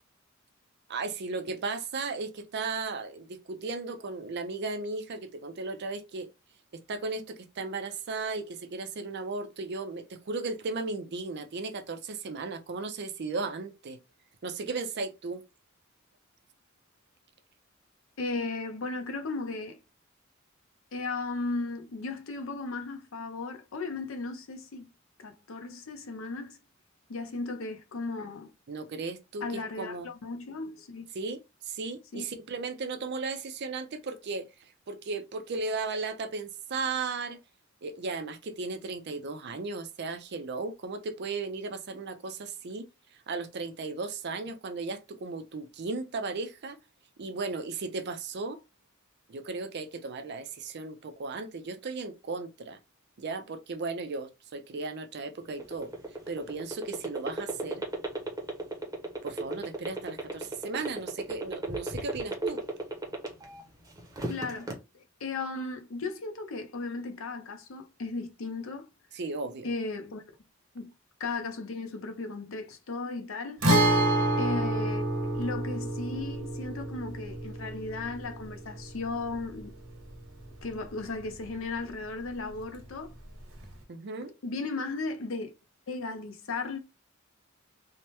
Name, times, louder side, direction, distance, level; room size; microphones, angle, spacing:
voice 1, 0.9-6.3 6.9-14.0 14.4-15.4 28.7-30.1 31.1-34.4 34.9-37.4 37.8-42.8 43.3-46.8 47.2-48.6 49.3-52.8 53.2-55.9 56.3-57.8 59.2-62.6 69.1-69.7 83.9-84.3, right 3 dB, 55° right, 0.5 m, -35 dB
voice 2, 18.2-19.8 20.9-24.9 25.2-26.6 27.1-28.5 29.4-31.1 32.1-32.2 64.3-64.7 64.9-68.9 69.6-70.2 70.7-70.9 71.2-73.6 74.4-79.7 80.6-83.1 84.4-85.5 85.9-86.8, left 3 dB, 70° left, 0.6 m, -36 dB
sound 1, 55.4-63.6 64.0-64.7, right 2 dB, 15° right, 0.8 m, -33 dB
Guitar, 73.6-81.2 81.5-81.6 83.6-83.7, right 1 dB, 80° right, 1.1 m, -29 dB
3.3 x 2.1 x 2.8 m
head